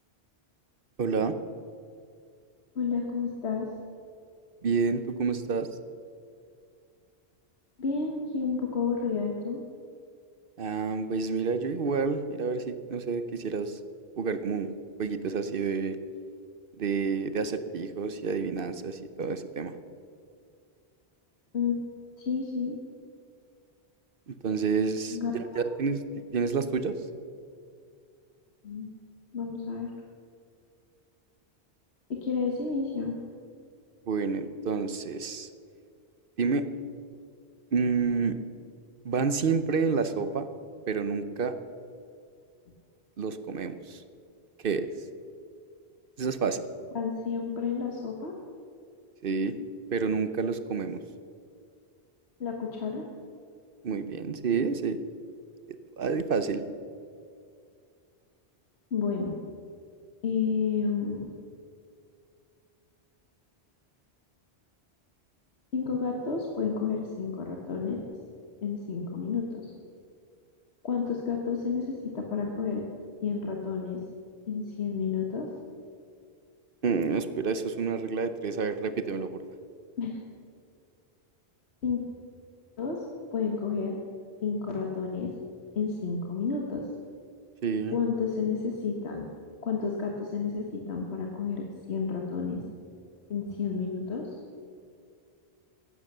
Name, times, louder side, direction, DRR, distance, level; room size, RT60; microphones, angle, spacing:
voice 1, 1.0-1.4 4.6-5.7 10.6-13.8 14.2-14.7 15.0-16.0 16.8-19.7 24.3-25.2 25.5-26.0 26.3-27.0 34.1-35.5 36.4-36.6 37.7-38.3 39.0-40.5 40.9-41.5 43.2-44.0 44.6-44.9 46.2-46.6 49.2-49.5 49.9-51.0 53.8-55.0 56.0-56.6 76.8-79.4 87.6-88.0, right 5 dB, 60° right, 11 dB, 0.9 m, -29 dB
voice 2, 2.7-3.7 7.8-9.6 21.5-21.8 22.2-22.8 25.1-25.6 28.6-28.9 29.3-29.9 32.1-33.2 46.9-48.4 52.4-53.1 58.9-59.4 60.2-61.3 65.7-68.0 68.6-69.7 70.8-72.8 73.2-74.0 74.5-75.5 80.0-80.2 81.8-82.0 82.8-83.0 83.3-84.0 84.4-85.3 85.7-86.9 87.9-89.3 89.6-92.6 93.3-94.3, left 5 dB, 75° left, 0 dB, 1.6 m, -31 dB
14.5 x 11.0 x 6.6 m, 2.3 s
omnidirectional pair, 1.1 m